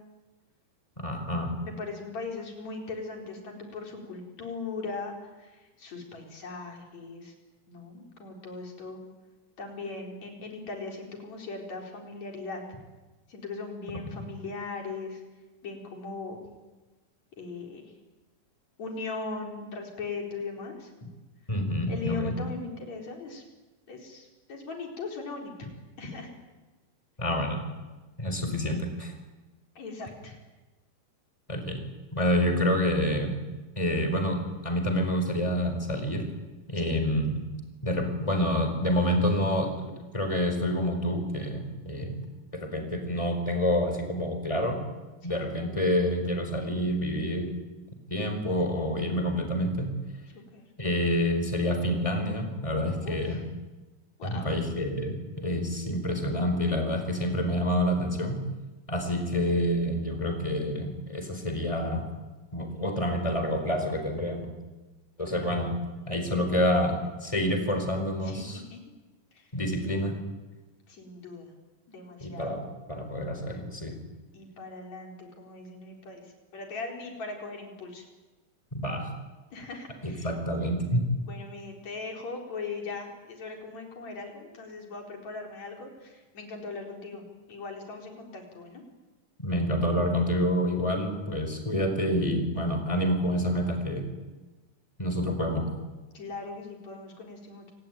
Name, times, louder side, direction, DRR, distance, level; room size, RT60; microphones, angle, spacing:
voice 1, 1.0-1.5 21.5-22.3 27.2-27.6 28.2-29.1 31.5-31.8 32.1-33.3 33.8-36.2 36.7-37.3 37.8-42.2 42.5-44.8 45.2-47.5 48.1-49.9 50.8-53.4 54.2-58.4 58.9-62.1 62.5-64.5 65.2-65.8 66.1-68.6 69.5-70.1 72.2-73.9 78.7-79.1 80.0-81.0 89.4-94.1 95.0-95.7, equal, 10° left, 6 dB, 4.3 m, -28 dB
voice 2, 1.6-7.3 7.7-9.0 9.6-12.6 13.3-15.2 15.6-16.4 17.4-17.9 18.8-20.9 21.9-23.4 23.9-25.7 26.0-26.3 29.8-30.4 36.8-36.9 45.3-45.6 48.9-49.2 50.3-50.6 53.0-53.4 54.2-54.5 59.0-59.7 68.2-68.8 69.3-69.5 70.9-71.5 71.9-72.5 74.3-76.2 76.5-78.0 79.5-80.3 81.3-87.2 87.5-88.8 96.1-97.7, left 4 dB, 50° left, 1 dB, 5.6 m, -39 dB
28.5 x 19.0 x 9.2 m, 1.2 s
omnidirectional pair, 4.0 m